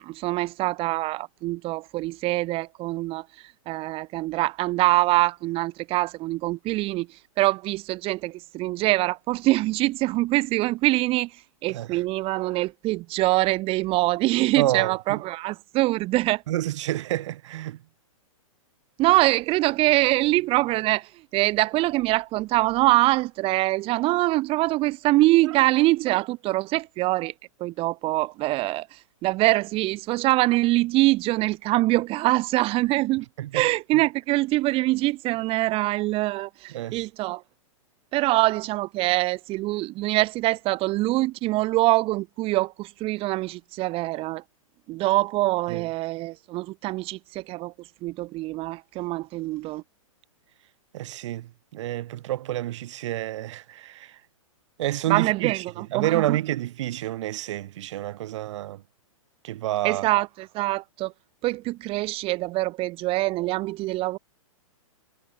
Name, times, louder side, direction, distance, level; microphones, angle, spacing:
voice 1, 0.0-3.2 3.7-7.1 7.4-11.3 11.6-16.4 19.0-27.3 27.6-33.3 33.5-37.4 38.1-44.4 44.9-47.7 48.0-49.8 55.1-56.4 59.8-61.1 61.4-64.2, right 19 dB, 30° right, 3.8 m, -24 dB
voice 2, 14.6-15.2 16.5-17.8 33.4-33.7 36.7-37.0 45.7-45.9 50.9-54.2 54.8-55.6 55.9-58.8 59.4-60.2, right 14 dB, 60° right, 5.9 m, -29 dB
hypercardioid pair, 135°, 18 cm